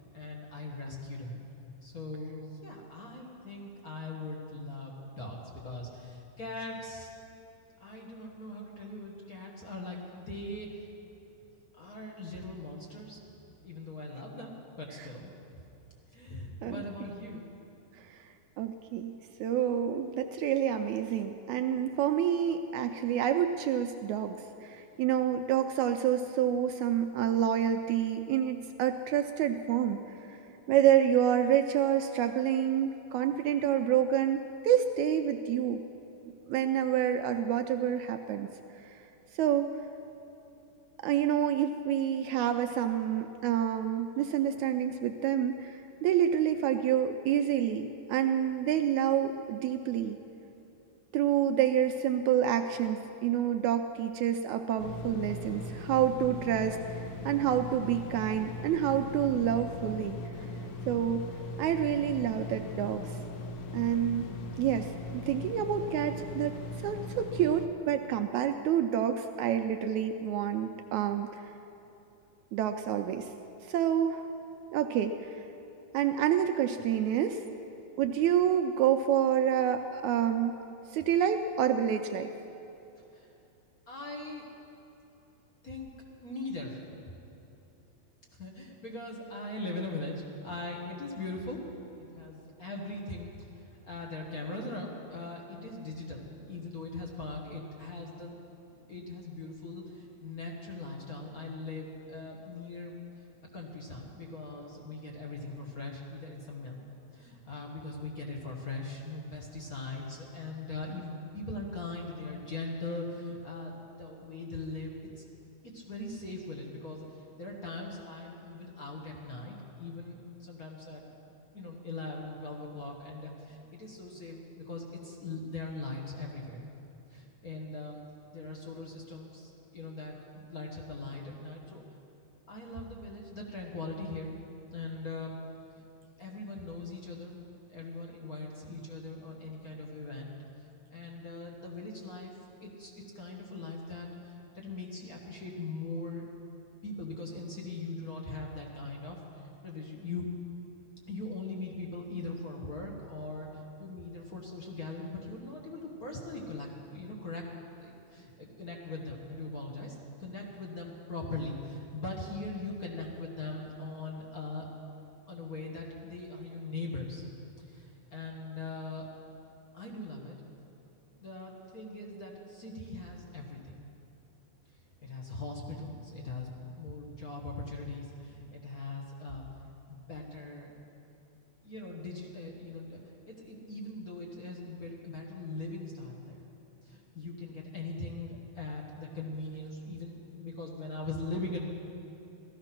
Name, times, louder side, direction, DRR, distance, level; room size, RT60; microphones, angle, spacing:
voice 1, 0.0-1.5 1.8-7.1 7.8-10.9 11.7-13.2 13.6-15.6 16.1-17.4 83.1-83.3 83.9-84.5 85.6-85.9 86.2-86.8 88.3-91.6 92.0-93.3 93.8-98.3 98.7-103.0 103.5-106.8 107.1-115.2 115.6-117.1 117.4-121.0 121.5-126.7 127.1-128.0 128.3-131.8 132.5-134.3 134.7-135.4 136.2-137.4 137.7-140.4 140.9-142.3 142.6-146.3 146.8-150.2 151.1-157.4 157.8-164.7 165.3-167.2 167.6-169.1 169.7-170.4 171.1-173.7 175.0-180.7 181.6-183.0 183.3-186.4 186.8-191.7, left 2 dB, 40° left, -1 dB, 1.5 m, -40 dB
voice 2, 18.6-19.1 19.4-30.0 30.3-30.4 30.7-35.8 36.5-38.5 38.8-39.0 39.4-39.7 41.0-50.2 51.1-60.2 60.9-61.2 61.6-63.2 63.7-64.3 64.6-71.5 72.5-73.3 73.7-74.2 74.7-75.4 75.9-77.4 78.0-80.5 80.9-82.3, right 9 dB, 80° right, 6 dB, 1.8 m, -28 dB
sound 1, 54.8-67.7, left 1 dB, 80° left, 1.2 m, -39 dB
16.5 x 13.5 x 5.9 m, 2.9 s
omnidirectional pair, 3.7 m